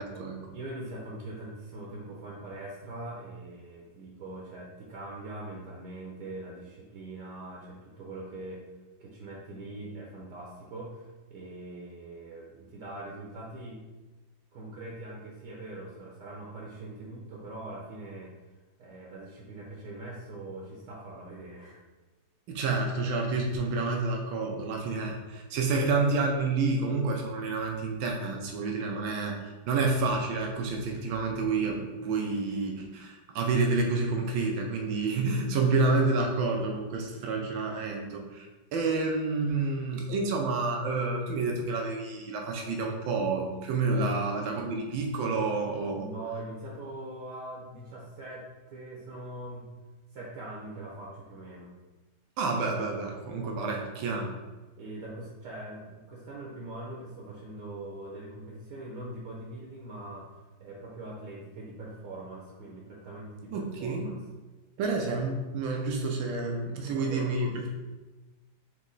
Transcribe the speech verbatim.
Ecco, ecco. Io ho iniziato anch'io tantissimo tempo fa in palestra e ti dico, cioè, ti cambia mentalmente, la disciplina, cioè, tutto quello che, che ci metti lì è fantastico e ti dà risultati concreti anche, sì, è vero, sa- saranno appariscenti tutto, però alla fine eh, la disciplina che ci hai messo ci sta a farla vedere. Certo, certo, io sono pienamente d'accordo. Alla fine, se stai tanti anni lì, comunque sono allenamenti intensi, voglio dire, non è, non è facile, ecco, se effettivamente vuoi, vuoi avere delle cose concrete, quindi sono pienamente d'accordo con questo tuo ragionamento. E, insomma, eh, tu mi hai detto che l'avevi, la facevi da un po', più o meno da, da quando eri piccolo. o- Ho iniziato a diciassette, sono sette anni che la faccio più o meno. Ah, beh, beh, beh, comunque parecchi, eh. E da quest- cioè, quest'anno è il primo anno che sto facendo delle competizioni non di bodybuilding, ma eh, proprio atletiche di performance, quindi prettamente di Ok. performance. Per esempio, no, giusto se, se vuoi dirmi...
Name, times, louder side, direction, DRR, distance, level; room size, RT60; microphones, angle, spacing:
voice 1, 0.0-0.4 22.5-46.1 52.4-54.3 63.5-64.1 64.8-67.7, right 3 dB, 90° right, 1 dB, 1.4 m, -29 dB
voice 2, 0.5-8.6 9.0-13.8 14.5-18.3 18.8-21.8 43.9-44.1 45.9-49.7 50.1-51.7 54.0-54.3 54.8-60.3 60.6-64.2 64.8-65.0 66.8-67.7, right 2 dB, 70° right, -3 dB, 1.3 m, -42 dB
4.2 x 3.0 x 3.8 m, 1.2 s
omnidirectional pair, 2.1 m